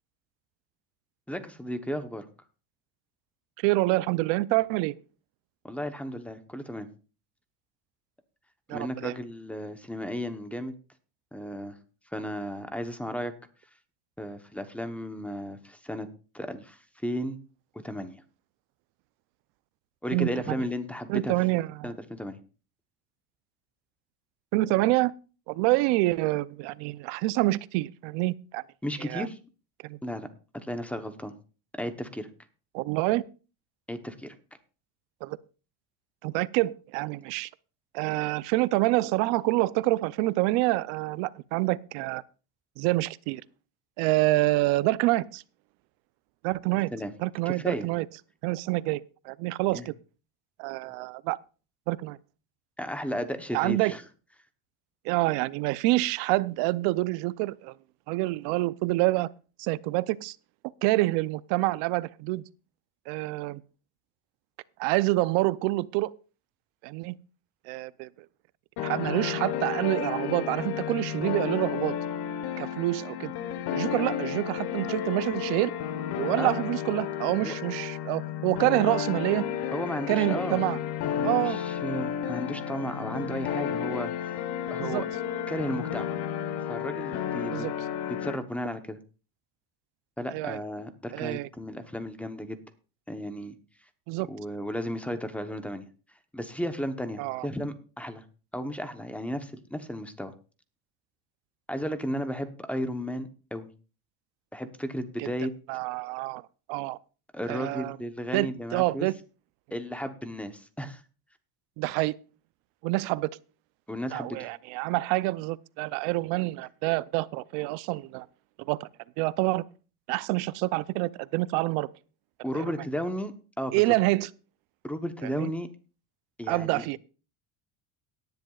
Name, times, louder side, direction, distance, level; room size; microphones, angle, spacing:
voice 1, 1.3-2.3 5.6-6.9 8.7-10.7 11.3-11.8 12.1-13.3 14.2-16.1 16.3-17.4 17.8-18.2 20.0-21.3 21.8-22.4 28.8-29.4 30.0-30.3 30.5-31.3 31.8-32.3 33.9-34.3 46.9-47.1 47.5-47.9 49.7-49.9 52.8-54.0 76.4-76.6 77.4-77.5 79.7-80.6 81.0-84.4 84.7-85.1 85.5-86.1 86.7-87.7 88.1-89.0 90.2-92.6 93.1-93.5 94.3-95.9 96.3-98.2 98.5-100.3 101.7-103.7 104.5-105.5 107.3-109.1 109.7-111.0 113.9-114.5 122.4-123.3 123.6-123.8 124.8-125.7 126.4-126.8, equal, 5° left, 0.9 m, -34 dB
voice 2, 3.6-4.9 8.7-9.1 20.1-20.6 21.1-21.9 24.5-25.1 25.5-28.6 29.0-29.3 29.8-30.0 32.7-33.2 35.2-35.4 36.2-37.5 37.9-42.2 42.8-43.4 44.0-45.4 46.4-46.9 47.2-48.0 48.4-49.9 50.6-51.4 51.9-52.2 53.5-53.9 55.0-57.7 58.1-59.3 59.6-60.4 60.8-62.4 63.1-63.6 64.8-66.1 66.8-67.2 67.7-68.1 68.8-72.0 72.6-73.3 73.7-75.7 76.2-79.5 80.1-80.8 81.2-81.6 84.8-85.0 87.5-87.7 90.3-90.6 91.1-91.5 94.1-94.3 97.2-97.5 105.2-105.3 105.7-106.4 106.7-107.0 107.5-108.0 108.3-109.2 111.8-112.1 112.8-113.3 114.1-118.3 118.6-118.9 119.2-119.6 120.1-121.9 122.5-122.7 123.7-124.3 125.3-125.5 126.5-127.0, right 20 dB, 80° right, 0.6 m, -27 dB
sound 1, 68.8-88.4, left 9 dB, 65° left, 1.2 m, -32 dB
17.5 x 10.5 x 2.4 m
cardioid pair, 145°, 43 cm